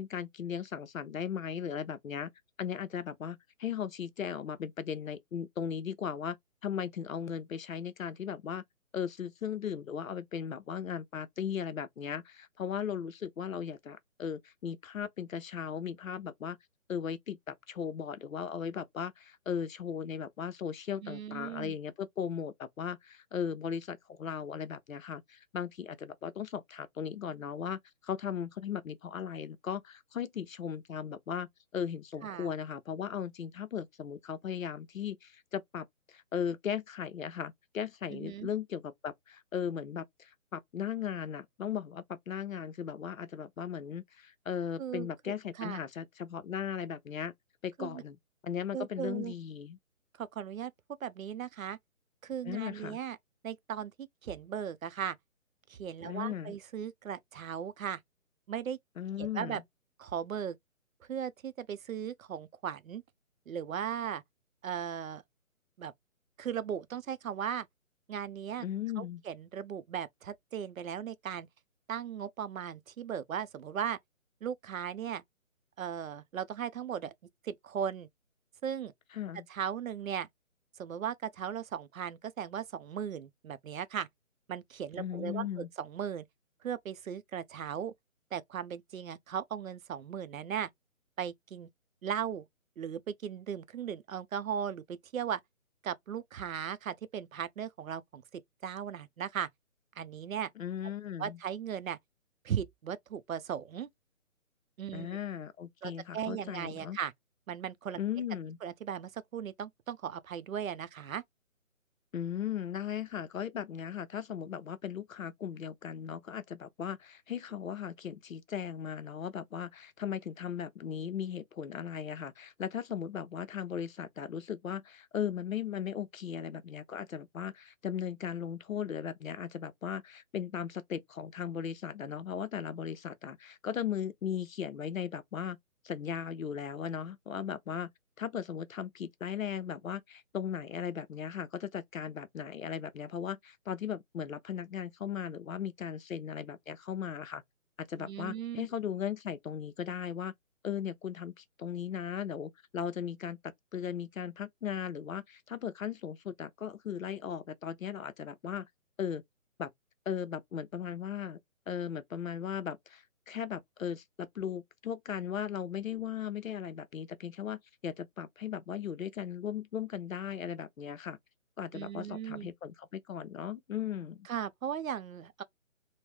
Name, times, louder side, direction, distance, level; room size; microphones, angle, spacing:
voice 1, 0.0-2.3 2.6-6.4 6.6-8.6 8.9-16.6 16.9-47.3 47.6-48.2 48.4-49.8 52.4-53.0 56.0-56.5 59.0-59.6 68.6-69.2 79.1-79.5 85.0-85.7 100.6-101.4 104.9-107.0 108.0-108.6 112.1-135.6 135.8-137.9 138.2-147.4 147.9-150.3 150.6-158.7 159.0-159.2 159.6-159.7 160.1-161.4 161.7-171.2 171.6-174.3, left 8 dB, 70° left, 0.7 m, -37 dB
voice 2, 21.0-21.7 32.2-32.5 38.1-38.5 44.8-45.1 45.5-45.8 47.8-48.0 48.7-49.3 50.2-50.7 51.0-51.8 52.2-53.2 53.4-53.9 54.2-55.2 55.7-58.0 58.5-58.8 59.2-59.6 60.0-60.6 61.1-63.0 63.5-64.2 64.6-65.2 65.8-65.9 66.4-67.7 68.1-68.6 69.0-71.5 71.9-74.0 74.4-75.2 75.8-77.1 77.4-78.1 78.6-78.9 79.5-80.3 80.8-84.1 84.5-86.2 86.6-87.9 88.3-90.7 91.2-91.7 92.0-92.4 92.8-95.4 95.8-99.5 100.0-100.5 101.2-102.0 102.4-103.9 104.8-105.2 105.8-107.1 107.5-108.0 108.6-111.2 148.0-148.7 171.7-172.5 174.3-175.4, right 8 dB, 70° right, 0.6 m, -37 dB
3.1 x 2.1 x 3.4 m
figure-of-eight pair, 160°, 42 cm